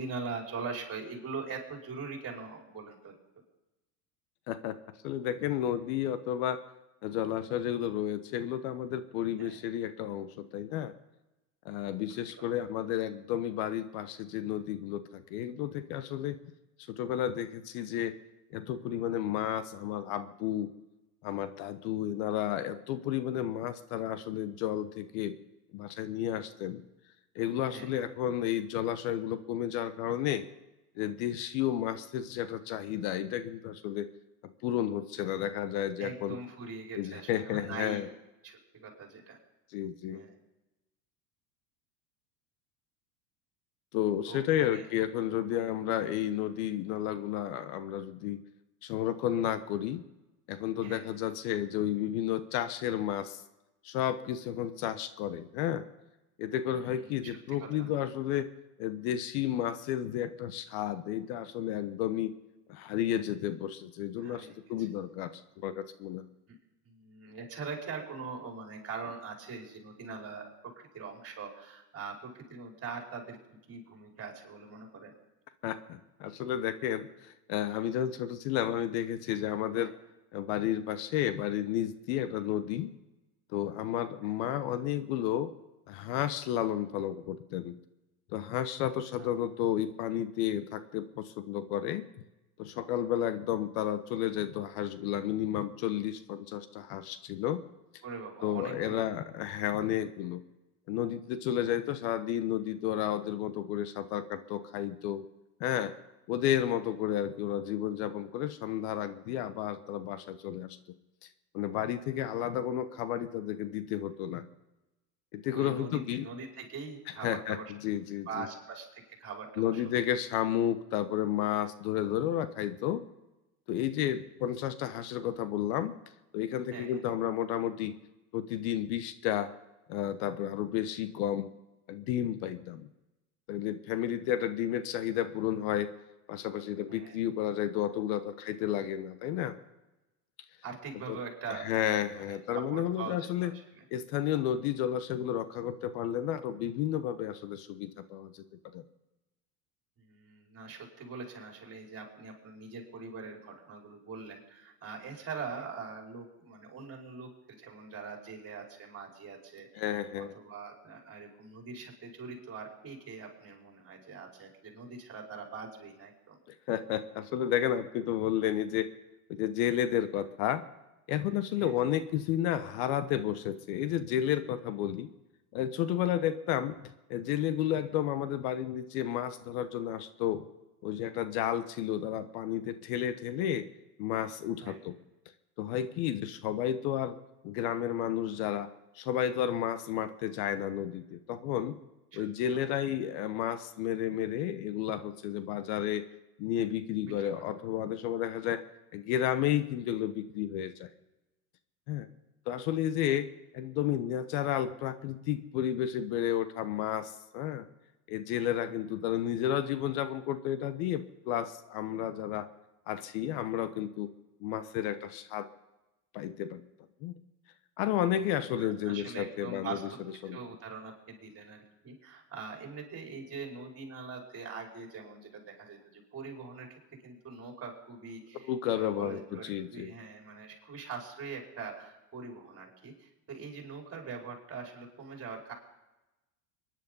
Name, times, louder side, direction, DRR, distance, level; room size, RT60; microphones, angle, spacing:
voice 1, 0.0-3.2 9.4-9.6 12.4-12.5 27.7-28.0 36.0-38.1 38.4-39.4 40.1-40.4 44.3-44.9 45.6-45.7 50.8-51.1 56.8-57.9 64.2-64.9 66.8-73.4 73.7-75.1 79.7-79.9 84.2-84.4 89.2-89.3 98.0-99.0 115.5-117.7 118.3-120.1 126.7-127.0 136.9-137.2 140.6-141.7 142.1-143.8 150.0-159.9 160.2-166.4 171.6-171.8 184.6-184.8 192.1-193.0 197.0-197.3 218.4-220.0 220.2-235.5, right 5 dB, 30° right, 0 dB, 5.3 m, -43 dB
voice 2, 4.5-4.8 5.0-6.6 7.0-10.9 11.6-16.4 16.9-18.1 18.5-20.7 21.2-25.4 25.7-26.8 27.3-30.5 31.0-34.1 34.6-36.4 36.9-38.1 39.7-40.2 43.9-48.4 48.8-50.0 50.5-53.4 53.8-55.9 56.4-58.5 58.8-62.4 62.7-66.2 75.6-79.9 80.3-82.9 83.5-85.5 85.9-87.8 88.3-92.1 92.6-97.6 98.4-100.4 100.9-105.3 105.6-105.9 106.3-110.8 111.5-114.4 115.3-116.2 117.2-118.5 119.6-123.0 123.7-125.9 126.3-128.0 128.3-129.5 129.9-131.5 131.9-132.9 133.5-135.9 136.3-139.6 141.1-141.2 141.6-143.5 143.9-148.4 148.7-148.8 159.7-160.3 166.5-168.9 169.3-170.6 171.1-175.1 175.5-180.5 180.8-183.7 184.0-185.0 185.6-187.2 187.4-188.7 188.9-191.8 192.1-196.0 196.4-198.6 198.9-200.9 201.9-202.1 202.5-207.7 208.1-212.5 212.9-214.1 214.4-215.5 216.1-216.6 217.0-217.1 217.8-219.8 220.2-220.4 228.4-229.9, left 11 dB, 60° left, 12 dB, 1.1 m, -32 dB
23.5 x 11.0 x 5.4 m, 1.0 s
hypercardioid pair, 105°, 48 cm